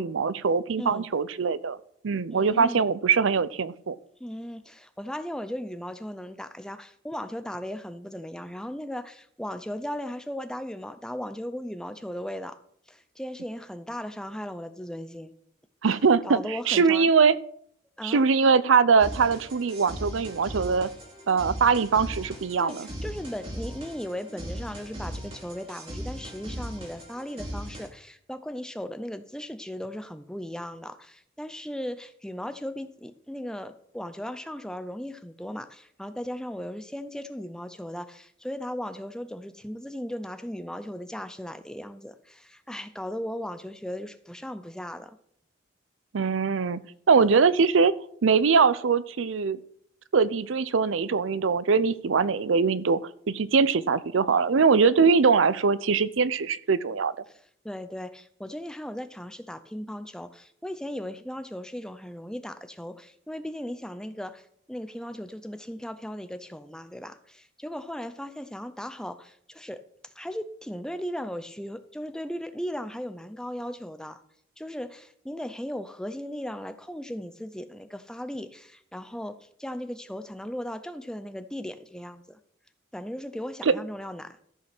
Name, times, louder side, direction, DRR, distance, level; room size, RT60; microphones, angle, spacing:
voice 1, 0.0-1.8 2.0-4.0 15.8-17.4 18.0-20.9 21.3-22.9 46.1-46.8 47.1-47.9 48.2-49.6 50.1-57.1 83.6-83.8, right 5 dB, 85° right, 17 dB, 0.5 m, -22 dB
voice 2, 2.3-2.9 4.2-12.6 12.9-15.3 16.2-17.1 18.0-18.3 22.6-22.8 23.0-45.2 47.2-47.4 54.3-54.4 57.6-69.8 70.2-74.2 74.6-82.4 82.9-84.4, equal, 5° left, 10 dB, 0.5 m, -37 dB
sound 1, 19.0-27.9, equal, 30° right, 2.5 m, -38 dB
13.5 x 5.4 x 6.0 m, 0.67 s
head